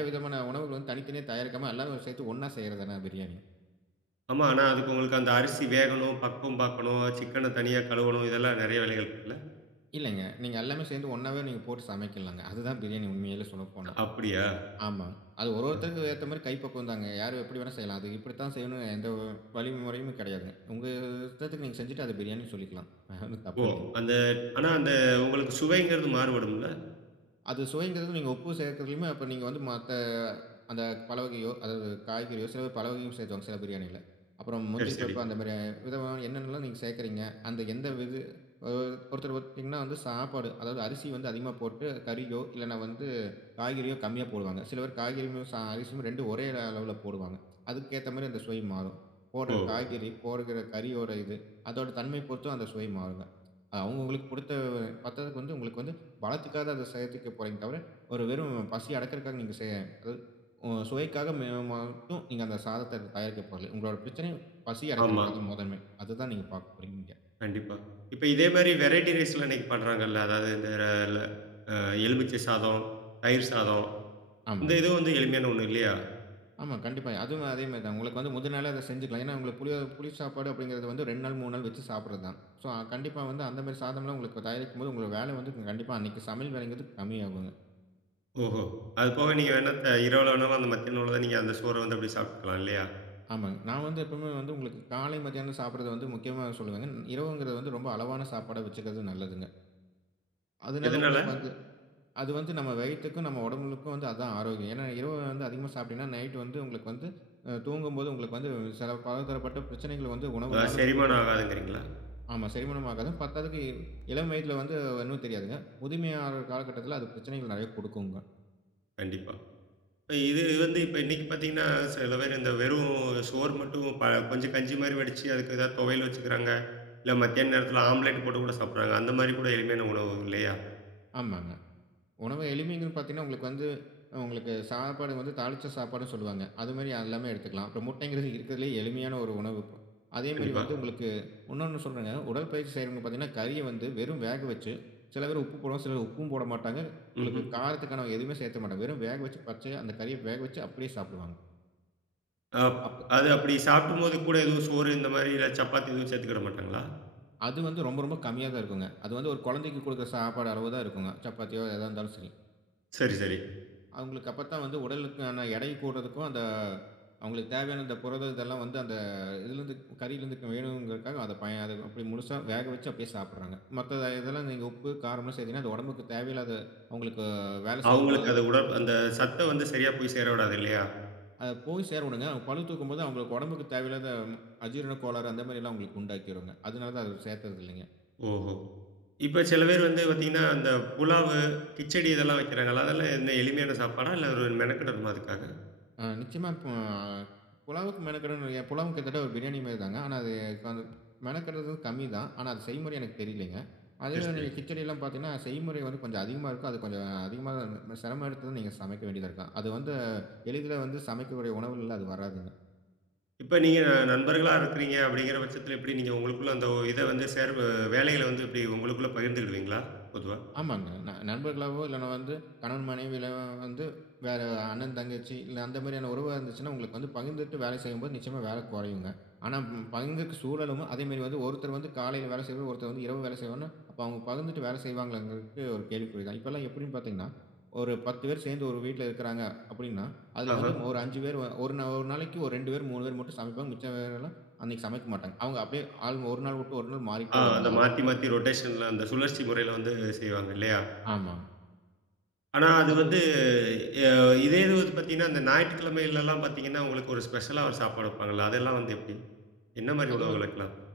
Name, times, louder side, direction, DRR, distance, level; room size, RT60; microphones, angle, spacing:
voice 1, 0.0-3.4 9.9-13.9 14.8-23.9 27.4-30.4 30.7-34.0 34.4-38.3 38.6-47.4 47.7-49.0 49.3-53.2 53.7-57.8 58.1-60.2 60.6-64.4 64.7-67.1 74.5-74.8 76.6-87.5 93.3-99.5 100.6-101.5 102.2-107.2 107.4-111.2 112.3-118.2 131.1-131.6 132.2-133.8 134.1-139.7 140.1-144.8 145.1-151.3 157.4-162.3 163.9-166.8 167.2-178.4 181.4-187.9 196.0-197.3 197.7-200.9 201.2-203.7 204.0-212.6 220.5-224.0 224.2-229.2 229.4-233.7 234.0-237.3 237.7-244.3 244.6-247.8 251.0-251.4 252.9-253.1 260.1-260.4, right 1 dB, 25° right, 9 dB, 0.9 m, -36 dB
voice 2, 4.3-9.4 14.0-14.6 23.6-26.8 34.8-35.2 49.5-49.7 65.0-65.3 67.4-67.8 68.2-71.3 71.7-72.8 73.2-73.9 74.6-76.0 88.4-88.7 89.0-92.9 100.8-101.3 110.5-111.9 119.0-119.4 120.1-126.6 127.0-130.6 140.4-140.7 147.2-147.5 152.5-152.7 153.1-156.9 162.9-163.4 177.8-180.9 188.2-188.6 189.2-195.5 204.1-204.5 213.4-219.9 220.1-220.4 240.5-240.8 247.3-250.9 252.5-259.2 259.8-260.7, right 3 dB, 90° right, 7 dB, 1.7 m, -27 dB
sound 1, 109.2-114.3, right 1 dB, 60° right, 1.8 m, -45 dB
29.0 x 17.0 x 6.7 m, 1.3 s
head